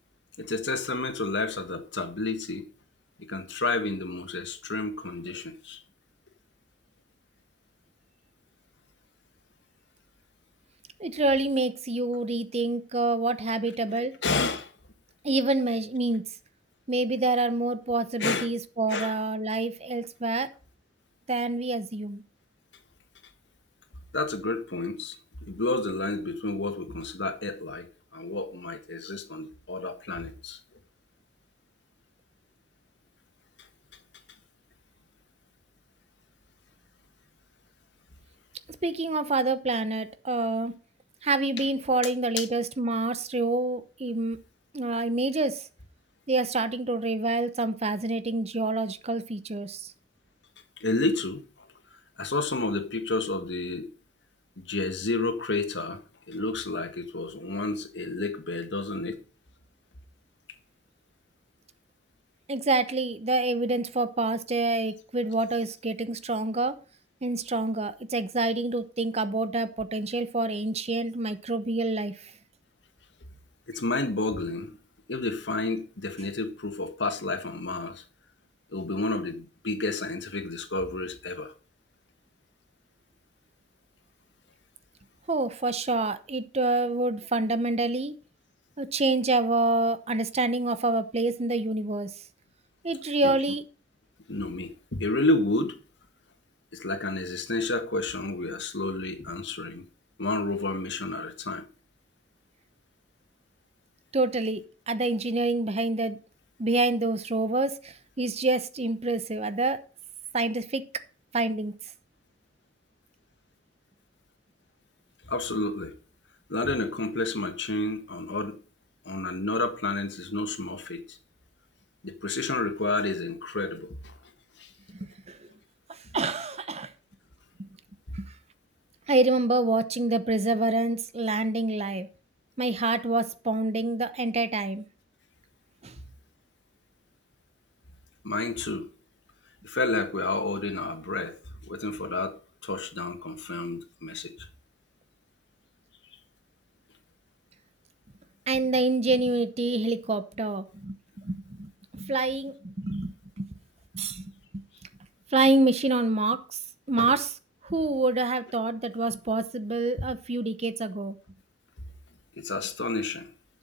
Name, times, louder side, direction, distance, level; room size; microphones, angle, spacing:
voice 1, 0.4-2.7 3.2-5.8 13.9-14.7 18.2-18.5 18.9-19.1 24.1-27.9 28.1-30.6 33.6-33.7 42.4-42.5 50.8-51.7 52.2-53.9 54.6-56.0 56.3-59.2 73.7-74.8 75.1-78.0 78.7-81.5 93.2-93.3 94.3-95.8 96.7-99.8 100.2-101.7 115.3-115.9 116.5-118.6 119.1-121.2 122.0-124.1 124.6-124.7 138.2-138.9 139.6-141.4 141.6-144.5 157.0-157.1 162.4-163.3, left 2 dB, 75° left, 1.8 m, -30 dB
voice 2, 11.0-14.1 15.2-16.2 16.9-20.5 21.3-22.2 38.8-40.7 41.2-44.4 44.7-45.7 46.3-49.9 62.5-66.8 67.2-72.3 85.3-88.1 88.8-92.1 92.8-93.6 104.1-104.6 104.9-106.2 106.6-109.8 110.3-110.8 111.3-111.7 124.9-125.4 125.9-126.9 127.6-127.7 128.1-128.3 129.1-132.1 132.6-134.9 135.8-135.9 148.5-151.0 151.2-153.5 153.9-154.3 154.5-154.6 155.3-156.6 156.9-157.3 157.6-161.2, right 2 dB, 35° right, 0.9 m, -27 dB
11.5 x 7.1 x 5.5 m
head